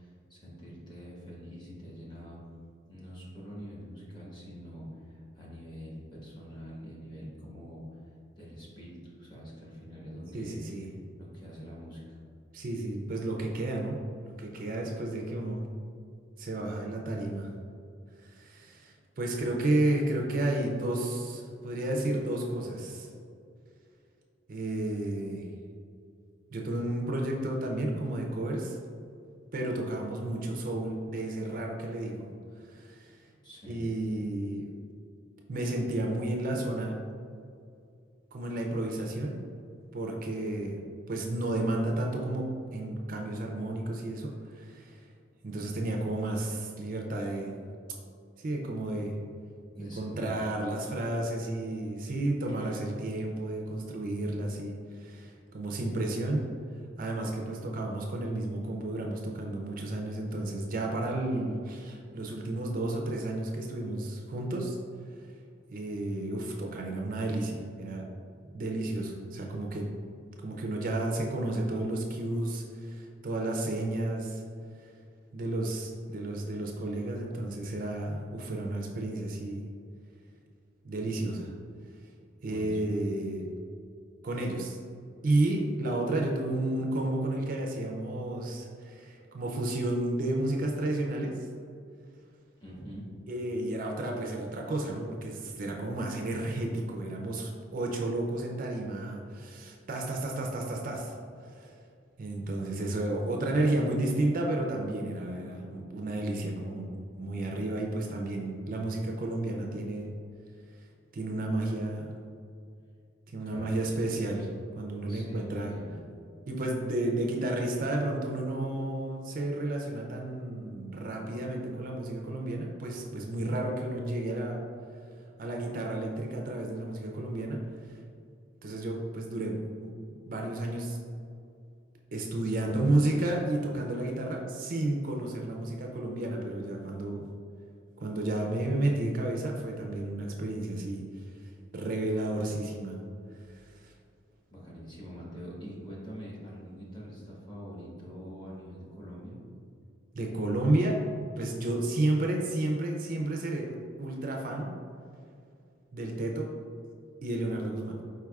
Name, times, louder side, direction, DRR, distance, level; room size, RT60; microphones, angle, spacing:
voice 1, 0.0-2.4 2.9-8.1 8.4-10.6 11.2-12.2 33.4-33.8 49.7-50.4 52.1-52.2 52.5-52.9 82.5-82.8 92.6-93.1 113.5-114.1 115.1-116.0 132.6-133.0 133.5-133.8 144.5-149.4, equal, 25° left, -5 dB, 1.1 m, -45 dB
voice 2, 10.3-10.9 12.5-15.6 16.4-17.5 18.2-23.1 24.5-25.5 26.5-28.8 29.5-32.3 32.6-33.3 33.7-34.7 35.5-37.0 38.3-39.4 39.9-45.1 45.4-47.5 48.4-49.2 49.8-56.5 57.0-64.8 65.7-68.1 68.5-69.9 70.4-74.4 74.8-74.9 75.3-79.6 80.8-81.5 82.4-83.5 84.2-84.8 85.2-91.4 93.3-101.2 101.4-101.7 102.2-106.9 107.2-110.1 111.1-112.2 113.3-114.5 114.8-115.7 116.5-124.6 125.4-128.0 128.6-129.9 130.3-131.0 132.1-137.3 138.0-143.0 143.5-143.9 150.1-151.0 151.4-154.7 155.9-156.5 157.2-158.0, right 1 dB, 45° right, 1 dB, 0.4 m, -32 dB
4.6 x 4.6 x 2.3 m, 2.4 s
head